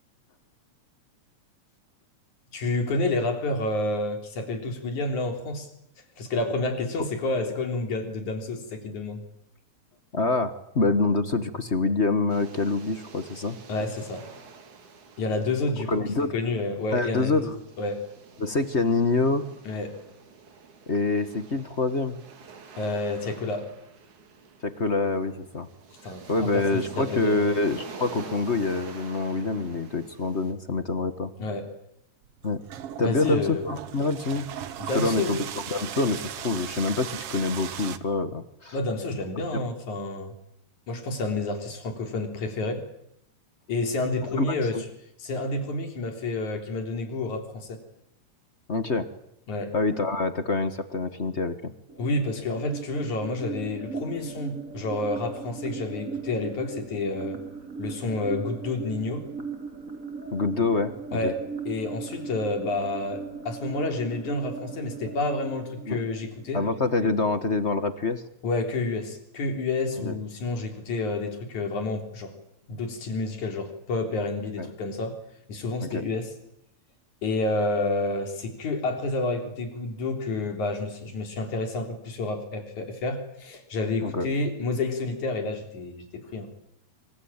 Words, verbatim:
Tu connais les rappeurs euh, qui s'appellent tous William là en France? Parce que la première question, c'est quoi, c'est quoi le nom de, ga- de Damso? C'est ça qu'ils demandent. Ah, bah, le nom d'Abso, du coup, c'est William euh, Kaloubi, je crois, c'est ça? Ouais, c'est ça. Il y en a deux autres On du coup connaît qui sont d'autres? connus. euh, Ouais, il y Euh, en deux autres. a. Ouais, Je sais qu'il y a Nino, ouais. et c'est qui le troisième? Euh, Tiakola. Chacola, oui, c'est ça. C'est un Ouais, grand bah, perso qui je crois s'appelle. euh, que, je crois qu'au Congo, il y a le nom William, il doit être souvent donné, ça m'étonnerait pas. Ouais. Ouais. T'aimes bien Vas-y. Damso, toi, en euh, général, sinon? Parce que là, on est tombé Damso. sur Damso, mais ça se trouve, je sais même pas si tu connais beaucoup ou pas. euh. Moi, Damso, je l'aime bien, hein. Enfin, moi, je pense que c'est un de mes artistes francophones préférés. Et c'est un des Un peu premiers, euh, Max. c'est un des premiers qui m'a fait, euh, qui m'a donné goût au rap français. Ok. Ah oui, Ouais. t'as, t'as quand même une certaine affinité avec lui. Oui, parce que en fait, si tu veux, genre moi j'avais le premier son, genre euh, rap français que j'avais écouté à l'époque, c'était euh, le son euh, Goutte d'eau de Nino. Goutte d'eau, ouais, ok. Ouais. Et ensuite, euh, bah à ce moment-là, j'aimais bien le rap français, mais c'était pas vraiment le truc que Avant j'écoutais. ça, t'étais dans, t'étais dans le rap U S? Ouais, que U S, que U S ou Ok. sinon j'écoutais euh, des trucs euh, vraiment genre d'autres styles musicaux, genre pop, R and B, des trucs Ouais. comme ça. Et souvent c'était Ok. U S. Et euh, c'est que après avoir écouté Goutte d'eau que bah, je me suis, je me suis intéressé un peu plus au rap F- FR. J'avais Ok. écouté Mosaïque Solitaire et là j'étais j'étais pris, hein.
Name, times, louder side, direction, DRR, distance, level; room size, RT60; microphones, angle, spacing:
voice 1, 2.5-5.7 6.2-9.2 13.7-14.3 15.2-15.9 16.2-17.5 17.8-18.1 19.7-19.9 22.8-23.7 26.1-27.4 31.4-31.7 33.0-33.6 34.8-35.4 38.7-40.3 40.9-42.8 43.7-44.8 45.2-47.8 49.5-49.8 52.0-57.4 57.8-59.3 61.1-66.6 68.4-72.3 72.7-75.2 75.5-76.3 77.2-86.5, left 2 dB, 80° left, 5 dB, 5.2 m, -29 dB
voice 2, 10.1-13.5 15.9-16.3 16.9-17.5 18.4-19.4 20.9-22.2 24.6-25.7 26.3-31.3 32.4-32.6 33.0-34.5 34.9-35.4 35.7-38.7 44.4-44.5 44.7-44.8 48.7-49.1 49.7-51.7 60.3-61.3 65.9-66.0 66.5-68.2 70.0-70.1 74.6-74.7 75.8-76.0 84.0-84.3, left 3 dB, 35° left, 10 dB, 1.0 m, -26 dB
sound 1, 12.3-30.5, right 5 dB, 80° right, 4.4 m, -47 dB
sound 2, 32.2-38.0, right 9 dB, 60° right, 2.0 m, -37 dB
sound 3, 51.9-66.9, right 5 dB, 30° right, 3.1 m, -38 dB
26.0 x 24.0 x 8.8 m, 0.77 s
omnidirectional pair, 3.4 m